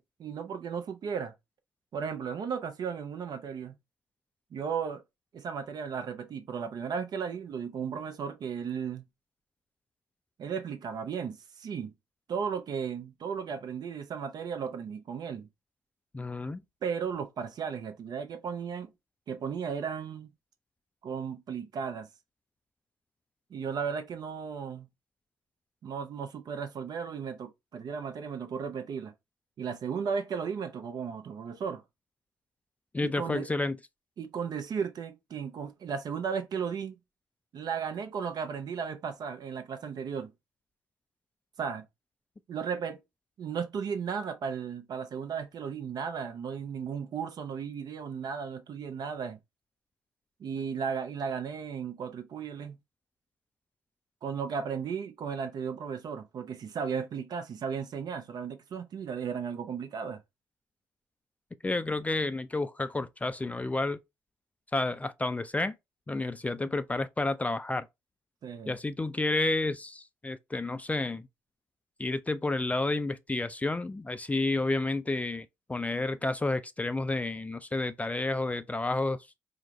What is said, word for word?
y no porque no supiera. Por ejemplo, en una ocasión, en una materia, yo esa materia la repetí, pero la primera vez que la di, lo di con un profesor que él, él explicaba bien. Sí, todo lo que, todo lo que aprendí de esa materia lo aprendí con él. Uh-huh. Pero los parciales y actividades que ponían, que ponía eran complicadas. Y yo la verdad es que no, no, no supe resolverlo y me to- perdí la materia y me tocó repetirla. Y la segunda vez que lo di me tocó con otro profesor. Y te fue de- excelente. Y con decirte que en, con- la segunda vez que lo di, la gané con lo que aprendí la vez pasada, en la clase anterior. O sea, lo repet- no estudié nada para la segunda vez que lo di, nada. No di ningún curso, no vi video, nada, no estudié nada. Y la, y la gané en cuatripúyeles con lo que aprendí con el anterior profesor, porque sí sabía explicar, sí sabía enseñar, solamente que sus actividades eran algo complicadas. Es que yo creo que no hay que buscar corchar, sino igual, o sea, hasta donde sé, la universidad te prepara es para trabajar. Sí. Y así tú quieres, este, no sé, irte por el lado de investigación, ahí sí, obviamente, poner casos extremos de, no sé, de tareas o de trabajos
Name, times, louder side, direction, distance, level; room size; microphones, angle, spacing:
voice 1, 0.0-1.3 1.9-3.7 4.5-5.0 5.3-9.0 10.4-11.9 12.3-15.5 16.8-18.9 19.3-20.3 21.0-22.1 23.5-24.9 25.8-29.1 29.6-31.8 33.0-33.5 34.2-37.0 37.5-40.3 41.6-41.9 42.5-43.0 43.4-49.4 50.4-52.8 54.2-60.2 68.4-68.8, right 6 dB, 50° right, 0.7 m, -35 dB
voice 2, 16.1-16.6 32.9-33.8 61.6-64.0 64.7-65.7 66.1-67.9 68.7-71.3 72.0-79.2, left 2 dB, 15° left, 0.4 m, -30 dB
4.6 x 2.1 x 3.0 m
figure-of-eight pair, 40°, 9 cm